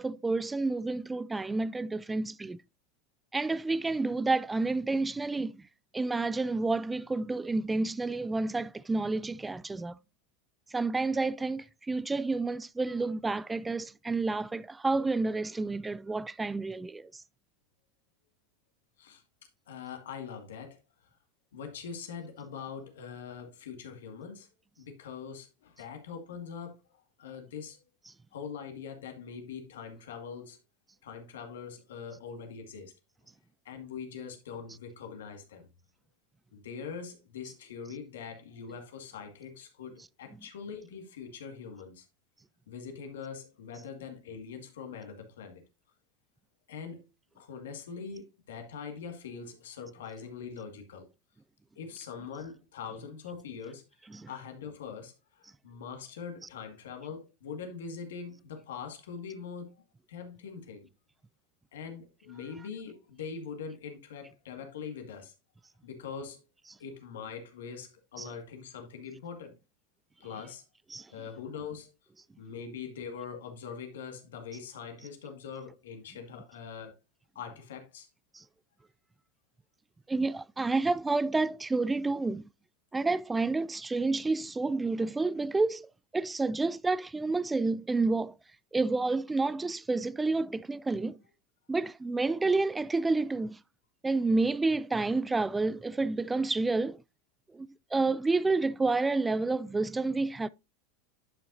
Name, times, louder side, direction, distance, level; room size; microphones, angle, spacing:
voice 1, 0.0-2.6 3.3-5.6 5.9-10.0 10.7-17.2 28.0-28.1 34.7-34.8 37.4-37.5 40.0-40.1 40.4-40.5 54.1-54.3 56.4-56.5 62.4-62.7 66.7-66.8 68.2-68.3 70.3-70.5 70.9-71.1 78.3-78.4 80.1-82.4 82.9-85.9 86.1-88.3 88.7-91.2 91.7-93.6 94.0-97.0 97.5-100.5, right 3 dB, 15° right, 0.3 m, -30 dB
voice 2, 19.7-20.8 21.5-24.5 24.8-27.8 28.3-30.6 31.0-32.9 33.7-35.7 36.5-42.1 42.7-45.6 46.7-47.1 47.4-51.1 51.8-53.8 54.3-60.9 61.7-65.3 65.8-66.4 66.8-69.5 70.2-70.6 71.1-71.9 72.4-77.0 77.4-78.1, left 6 dB, 75° left, 1.9 m, -43 dB
11.0 x 5.6 x 2.6 m
hypercardioid pair, 90°, 0 cm